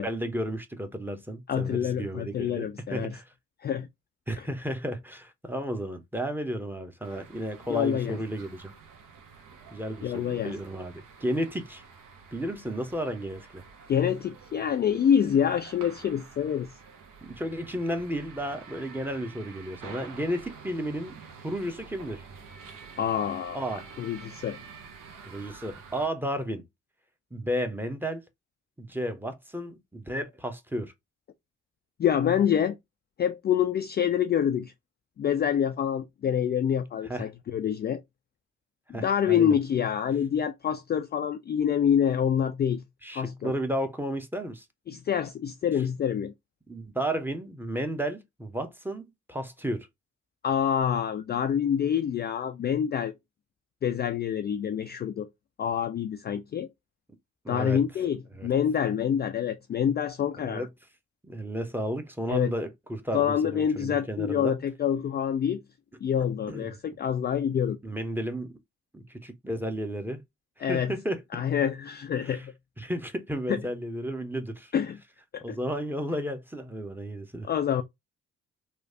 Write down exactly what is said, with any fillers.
Elde görmüştük hatırlarsan. Hatırlarım, hatırlarım. Seversin. Tamam o zaman. Devam ediyorum abi. Sana yine kolay Yolla bir gelsin. soruyla geleceğim. Güzel bir soru geliyorum abi. Genetik. Bilir misin? Nasıl aran genetikle? Genetik yani iyiyiz ya. Aşırı neşiriz. Severiz. Çok içinden değil. Daha böyle genel bir soru geliyor sana. Genetik biliminin kurucusu kimdir? Aa, A. Kurucusu. Kurucusu. A. Darwin. B. Mendel. C. Watson. D. Pasteur. Ya bence hep bunun biz şeyleri gördük. Bezelye falan deneylerini yapardık sanki biyolojide. Darwin'inki ya. Hani diğer Pasteur falan iğne miğne onlar değil. Pasteur. Şıkları bir daha okumamı ister misin? İstersin. İsterim isterim. Darwin, Mendel, Watson, Pasteur. Aa, Darwin değil ya. Mendel bezelyeleriyle meşhurdu. Abiydi sanki. Darwin evet, değil. Evet. Mendel, Mendel evet. Mendel son karar. Evet. Eline sağlık. Son evet. anda kurtardım. Son anda beni düzelttim diye orada tekrar oku falan deyip iyi oldu orada. Yoksa az daha gidiyordum. Mendel'in küçük bezelyeleri. Evet. Aynen. Bezelyeleri ünlüdür. O zaman yolla gelsin abi bana yenisini. O zaman.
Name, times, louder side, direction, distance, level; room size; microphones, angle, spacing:
voice 1, 0.0-3.2 4.3-8.7 9.7-11.8 12.3-13.6 17.2-22.2 23.5-23.9 25.3-26.6 27.3-28.2 28.8-30.9 37.1-37.3 38.9-39.6 43.0-44.6 46.7-49.9 57.4-57.8 58.4-58.5 60.4-60.7 61.2-64.5 66.5-66.7 67.8-68.5 68.9-70.2 70.7-71.2 72.2-72.5 72.8-74.7 75.4-77.5, equal, 5° right, 0.8 m, -33 dB
voice 2, 1.5-3.1 3.6-3.9 7.7-8.2 10.0-10.6 13.9-16.7 23.0-24.6 32.0-32.8 33.2-34.7 35.2-38.0 38.9-42.8 43.1-43.5 44.9-46.3 50.4-53.1 53.8-55.3 55.6-56.7 57.5-60.7 62.3-62.5 63.1-65.6 66.0-67.8 70.6-70.9 71.3-72.5 73.5-73.6 74.7-75.0 75.3-75.6 77.5-77.8, left 8 dB, 30° left, 0.4 m, -26 dB
sound 1, 7.0-26.1, right 5 dB, 60° right, 0.9 m, -48 dB
3.1 x 2.3 x 2.7 m
hypercardioid pair, 40°, 37 cm